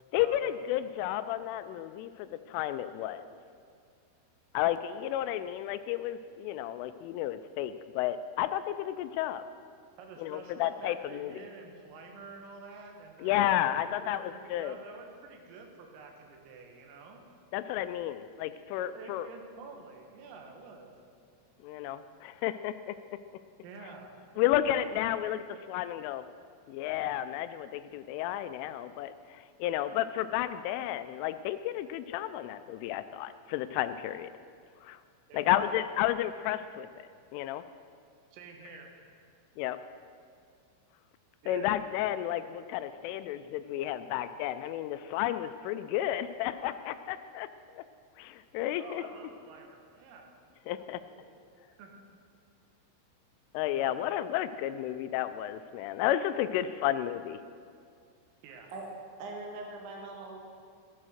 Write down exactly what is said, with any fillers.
They did a good job on that movie for the time it was. I like it, you know what I mean? Like it was, you know, like you knew it's fake, but I thought they did a good job. You know, for that type of movie. And Slimer and all that. And yeah, I thought that was good. That was pretty good for back in the day, you know? That's what I mean. Like for it, for. It, totally. Yeah, it was. You know. Yeah. We look at it now. We look at the slime and go, yeah. Imagine what they could do with A I now, but. You know, but for back then, like they did a good job on that movie, I thought, for the time period. Like I was, I was impressed with it. You know. Same here. Yep. I mean, back then, like, what kind of standards did we have back then? I mean, the slime was pretty good, right? Oh yeah, what a what a good movie that was, man. That was just a good fun movie. Yeah. I, I remember my mom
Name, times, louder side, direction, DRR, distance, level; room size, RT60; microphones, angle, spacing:
voice 1, 0.1-3.3 4.5-9.4 10.2-11.3 13.2-14.7 17.5-19.3 21.6-23.0 24.4-26.2 26.7-34.3 34.8-35.0 35.3-36.9 37.3-37.6 39.6-39.8 41.5-47.8 48.2-49.0 50.7-51.0 53.5-57.4, left 12 dB, 85° left, 12 dB, 2.9 m, -32 dB
voice 2, 10.0-13.4 13.7-17.2 19.0-20.9 23.6-24.7 35.3-35.8 38.3-38.9 41.4-41.8 48.8-50.3 50.8-51.3 51.8-52.1 53.8-53.9 58.4-58.7, right 4 dB, 80° right, 2 dB, 4.2 m, -49 dB
voice 3, 59.2-60.4, right 2 dB, 60° right, -1 dB, 2.1 m, -41 dB
14.0 x 11.0 x 6.4 m, 2.2 s
omnidirectional pair, 5.9 m